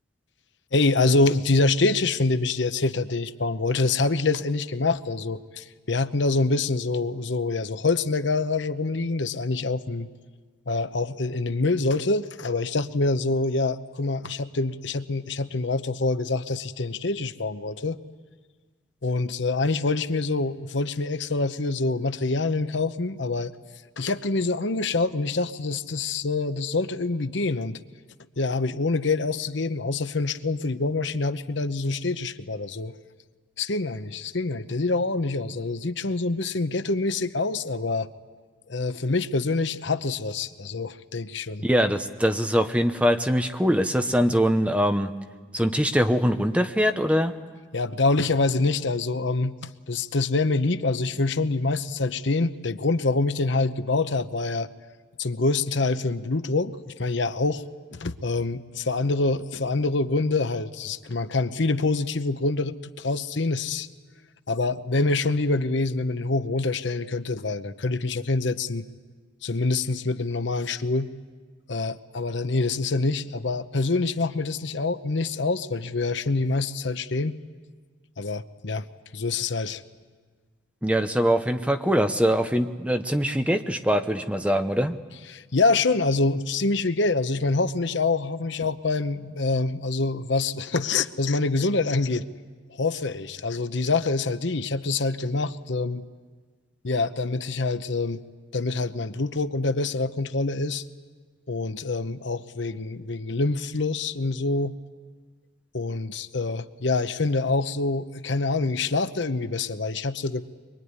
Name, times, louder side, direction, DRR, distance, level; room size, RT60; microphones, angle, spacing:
voice 1, 0.7-10.1 10.7-18.0 19.0-23.5 24.0-27.8 28.4-32.9 33.6-38.1 38.7-41.6 47.7-54.7 55.2-57.6 57.9-63.9 64.5-68.9 69.4-71.1 71.7-77.4 78.2-78.9 79.1-79.8 85.3-92.2 92.7-96.1 96.8-98.2 98.5-100.8 101.5-104.8 105.7-110.4, left 3 dB, 65° left, 11 dB, 0.9 m, -26 dB
voice 2, 41.6-45.1 45.5-47.4 80.8-85.0, equal, 5° right, 7 dB, 0.9 m, -23 dB
24.0 x 23.5 x 9.7 m, 1.5 s
head